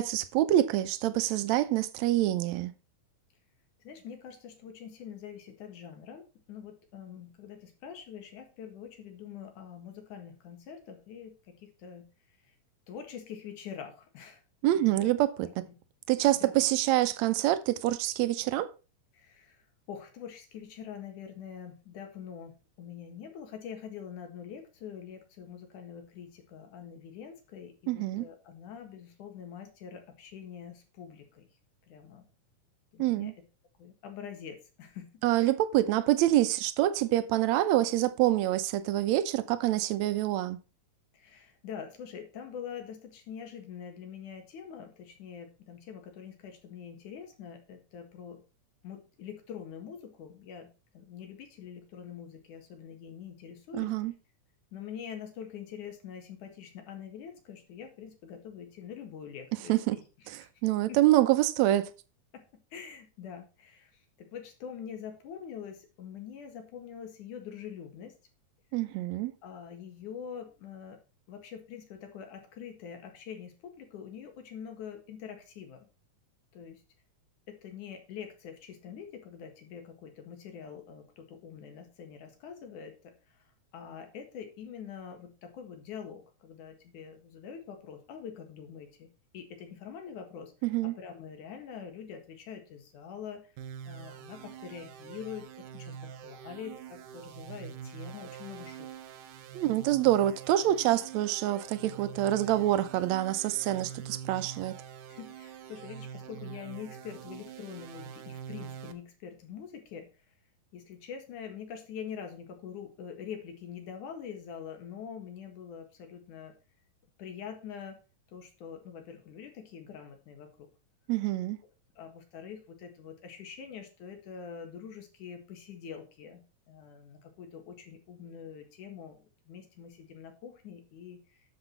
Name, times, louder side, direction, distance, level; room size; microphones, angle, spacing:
voice 1, 0.0-2.7 14.6-15.6 16.1-18.7 27.9-28.3 33.0-33.3 35.2-40.6 53.7-54.1 59.7-60.0 60.3-61.9 68.7-69.3 90.6-90.9 99.5-104.8 121.1-121.6, right 14 dB, 70° right, 1.9 m, -26 dB
voice 2, 3.8-12.1 12.5-12.6 12.9-14.4 14.7-15.1 15.4-15.5 16.3-16.6 19.1-31.5 31.9-32.3 32.9-33.3 33.8-35.1 35.4-35.5 41.1-48.4 48.8-50.7 50.9-53.9 54.7-60.0 60.4-60.5 60.9-61.0 62.3-62.4 62.7-68.1 69.4-71.0 71.3-75.9 76.5-76.8 77.5-83.4 83.7-89.1 89.3-90.5 90.8-93.5 93.8-98.9 105.1-110.1 110.7-116.5 117.2-118.0 118.3-120.7 122.0-126.4 126.7-129.2 129.5-131.6, left 8 dB, 75° left, 3.2 m, -45 dB
sound 1, 93.6-108.9, right 8 dB, 90° right, 2.5 m, -45 dB
9.5 x 7.1 x 4.5 m
omnidirectional pair, 3.6 m